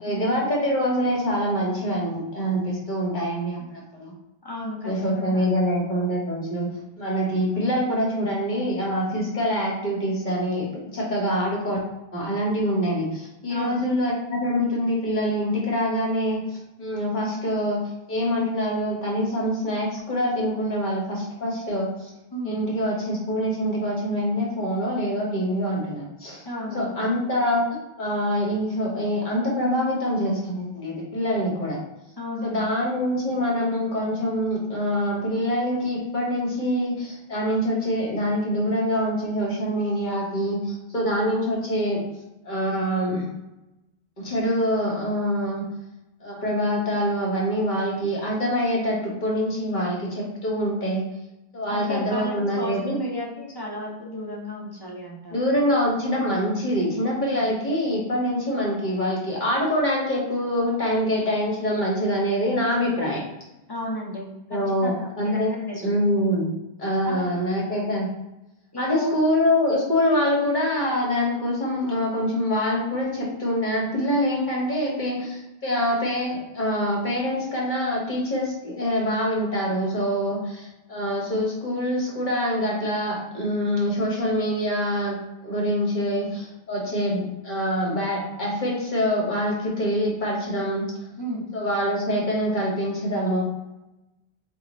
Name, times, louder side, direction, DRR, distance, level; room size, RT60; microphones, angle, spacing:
voice 1, 0.0-4.1 4.8-6.7 7.0-11.8 12.1-17.8 18.1-22.1 22.5-26.4 26.7-31.8 32.4-42.0 42.4-43.2 44.2-45.7 46.2-51.0 51.5-53.0 55.3-63.2 64.5-65.5 65.8-66.5 66.8-68.1 68.8-90.9 91.5-93.4, equal, 50° left, -3 dB, 1.3 m, -25 dB
voice 2, 4.4-5.5 13.5-13.8 22.3-22.6 26.4-27.0 32.2-32.7 51.7-55.4 57.2-57.5 63.7-65.9 67.0-67.3 68.7-69.2 91.2-91.5, equal, 25° left, -3 dB, 0.8 m, -34 dB
3.7 x 2.3 x 4.2 m, 0.95 s
omnidirectional pair, 1.0 m